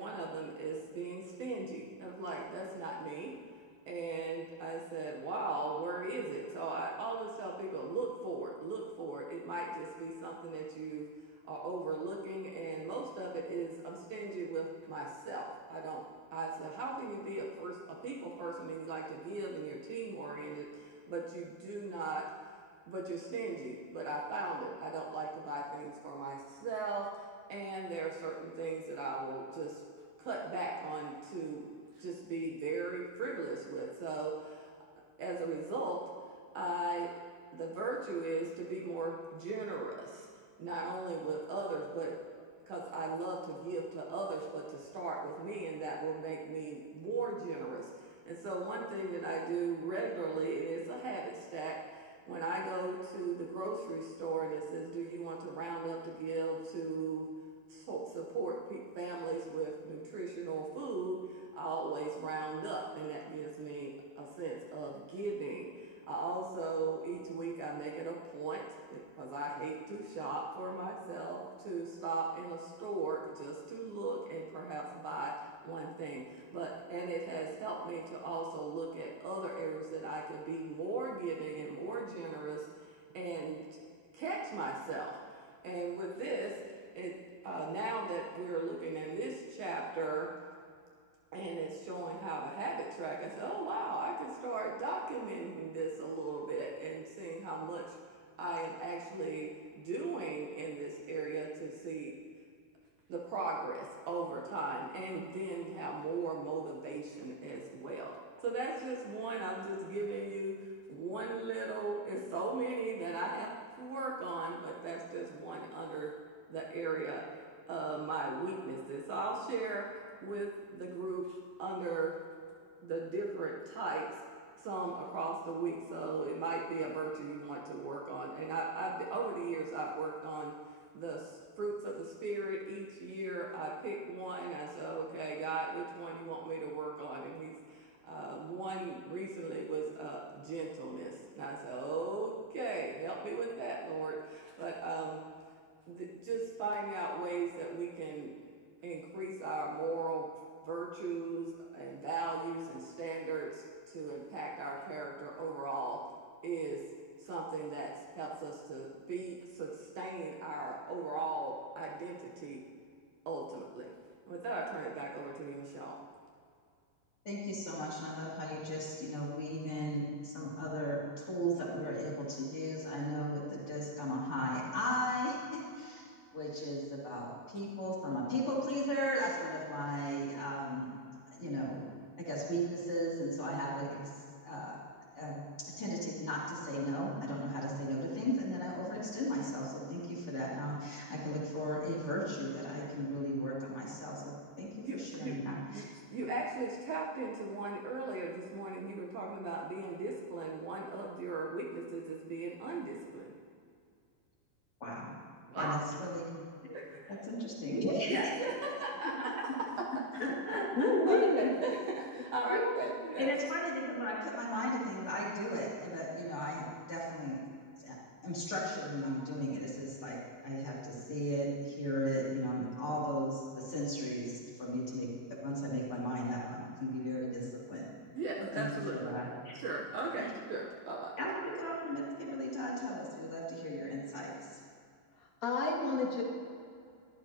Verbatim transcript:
One of them is being stingy. I was like, that's not me. And I said, wow, where is it? So I always tell people, look for it, look for it. It might just be something that you are overlooking, and most of it is I'm stingy with myself. I don't, I said, how can you be a, pers- a people person and you like to give and you're team oriented, but you do not, but you're stingy? But I found it. I don't like to buy things for myself, and there are certain things that I will just cut back on to just be very frivolous with. So as a result, I the virtue is to be more generous, not only with others, but because I love to give to others, but to start with me, and that will make me more generous. And so one thing that I do regularly is a habit stack. When I go to the grocery store and it says, do you want to round up to give to support families with nutritional food, I always round up, and that gives me a sense of giving. I also, each week I make it a point, because I hate to shop for myself, to stop in a store just to look and perhaps buy one thing. But, and it has helped me to also look at other areas that I could be more giving and more generous and catch myself. And with this, it, uh, now that we're looking at this chapter, and it's showing how to habit track, I said, oh wow, I can start documenting this a little bit and seeing how much I am actually doing in this area to see the progress over time, and then have more motivation as well. So that's just one. I'm just giving you one little, there's so many that I have to work on, but that's just one under the area of my weaknesses. So I'll share with the group under the different types, some across the week, so it might be a virtue you want to work on. And I, I've, over the years, I've worked on the fruits of the Spirit. Each year I pick one, and I said, okay, God, which one do you want me to work on? And he's, uh, one recently was uh, gentleness. And I said, okay, help me with that, Lord. But um, the, just finding out ways that we can increase our moral virtues and values and standards to impact our character overall is something that helps us to be sustain our overall identity ultimately. With that, I turn it back over to you, Michelle. Thank you so much. I love how you just, you know, weave in some other tools that we were able to use. I know with the disc, I'm a high I, which is about people. So I'm a people pleaser. That's one of my, um, you know, I guess weaknesses. And so I have a, uh, a, a tendency not to say no. I don't know how to say no to things. And then I overextend myself. So thank you for that. Now I can look for a virtue that I can really work on myself. So thank you for you, sharing you, that. You actually tapped into one earlier this morning. You were talking about being disciplined. One of your weaknesses is being undisciplined. Wow. And that's really, that's interesting. All right. And it's funny because when I put my mind to things, I do it. But, you know, I definitely am structured when I'm doing it. It's just like I have to see it, hear it, you know, all those, the sensories for me to make, but once I make my mind up, I can be very disciplined. Yeah, so absolutely. Sure. Okay, sure. Bye-bye. I like the compliments, Kimberly Todd. Tell us. We'd love to hear your insights. I wanted to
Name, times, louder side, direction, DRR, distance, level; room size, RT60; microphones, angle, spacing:
voice 1, 0.0-3.4 3.9-11.1 11.5-16.0 16.3-22.3 22.9-29.8 30.2-31.7 32.0-34.7 35.2-36.1 36.5-37.1 37.5-40.3 40.6-42.2 42.7-57.3 57.7-75.4 75.6-83.7 84.1-86.6 87.0-87.2 87.4-90.3 91.3-98.0 98.4-102.2 103.1-108.2 108.4-113.5 113.8-116.1 116.5-117.3 117.7-122.2 122.8-124.1 124.6-130.6 130.9-145.2 145.9-148.3 148.8-150.3 150.6-156.0 156.4-156.8 157.2-162.6 163.3-163.9 164.3-166.0 194.8-195.5 195.7-195.9 196.1-203.3 205.5-205.8 206.7-207.2 208.1-209.5 210.1-210.7 211.0-213.3 228.1-229.1 229.5-231.1, right 3 dB, 70° right, -2 dB, 2.3 m, -38 dB
voice 2, 167.2-181.0 181.3-181.9 182.2-184.0 184.4-184.8 185.1-185.4 185.8-195.8 204.8-205.2 205.5-206.2 206.7-206.8 207.3-208.5 209.2-209.3 210.2-211.7 212.5-212.8 213.2-217.4 217.8-218.0 218.2-220.2 220.4-225.1 225.4-227.8 228.5-229.5 230.2-230.3 231.2-231.3 231.6-234.6, equal, 35° left, -6 dB, 3.1 m, -36 dB
voice 3, 210.8-211.4 235.4-236.2, left 2 dB, 60° left, -2 dB, 0.9 m, -29 dB
23.5 x 14.5 x 2.9 m, 2.2 s
omnidirectional pair, 5.4 m